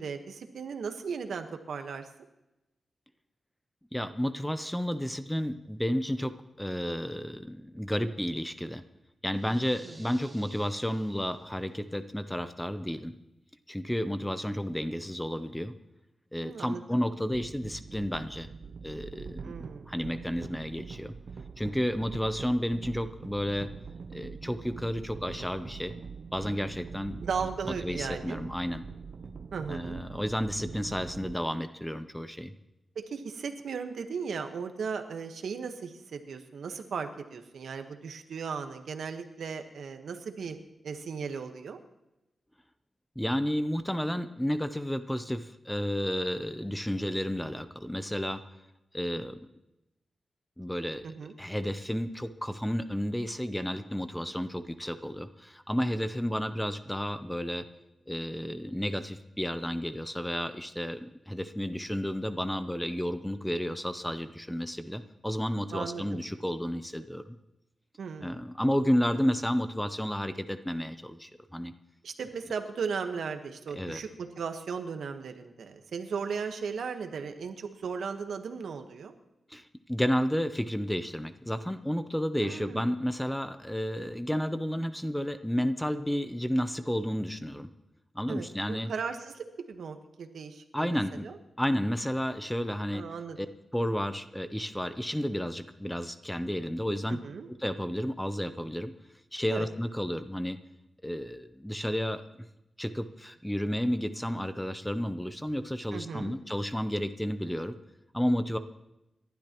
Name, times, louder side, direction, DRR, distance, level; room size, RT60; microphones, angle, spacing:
voice 1, 0.0-2.1 9.8-10.0 16.4-17.0 19.4-19.9 27.2-28.4 29.5-30.0 32.9-40.6 40.8-41.8 51.0-51.3 65.7-66.2 68.0-68.4 72.0-79.1 82.4-82.9 88.3-91.4 92.9-93.4 97.1-97.5 99.5-99.7 105.9-106.4, right 5 dB, 85° right, 6 dB, 1.2 m, -36 dB
voice 2, 3.9-8.8 9.2-13.1 13.7-15.7 16.3-18.5 18.8-19.5 19.9-21.1 21.6-23.7 24.1-25.9 26.3-27.2 27.8-28.8 29.7-32.5 43.2-48.4 48.9-49.4 50.6-51.1 51.4-57.7 58.1-67.4 68.2-71.7 73.7-74.0 79.5-87.7 88.1-88.9 90.7-91.3 91.6-93.1 93.4-93.5 93.7-97.2 97.5-98.9 99.3-100.6 101.0-102.2 102.8-107.8 108.1-108.6, equal, 5° left, 10 dB, 0.6 m, -31 dB
sound 1, 9.3-11.8, right 2 dB, 20° right, 2.6 m, -55 dB
sound 2, 17.3-31.4, right 5 dB, 50° right, 0.5 m, -44 dB
28.0 x 12.0 x 3.0 m, 0.93 s
wide cardioid pair, 170°, 0 cm